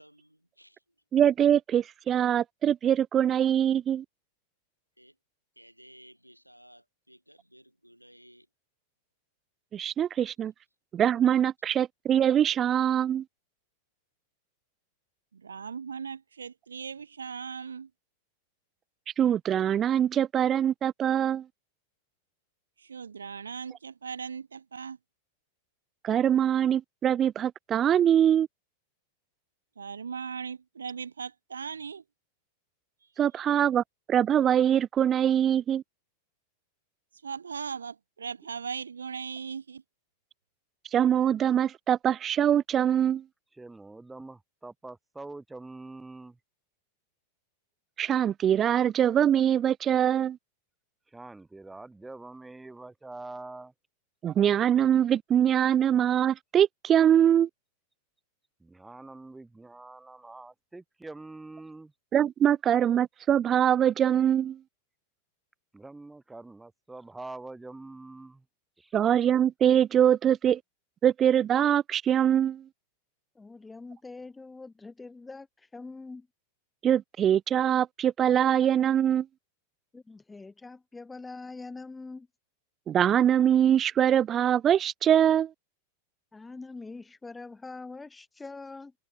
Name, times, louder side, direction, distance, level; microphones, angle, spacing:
voice 1, 0.0-1.0 5.0-5.2 5.6-8.5, equal, 90° right, 5.2 m, -56 dB
voice 2, 1.1-4.0 9.7-10.5 10.9-13.2 19.2-21.4 26.0-28.5 33.2-33.8 34.1-35.8 40.9-43.2 48.0-50.4 54.2-57.5 62.1-64.6 68.9-70.6 71.0-72.6 76.8-79.3 82.9-85.5, right 9 dB, 25° right, 0.5 m, -23 dB
voice 3, 15.3-17.9 22.8-25.0 29.8-32.0 37.2-39.8, right 6 dB, 70° right, 1.9 m, -38 dB
voice 4, 43.5-46.4 51.1-53.7 58.6-61.9 65.7-68.4 68.8-69.0, right 2 dB, 10° right, 7.6 m, -45 dB
voice 5, 73.4-76.3 79.9-82.3 86.3-88.9, left 3 dB, 10° left, 1.9 m, -43 dB
figure-of-eight pair, 90°, 0 cm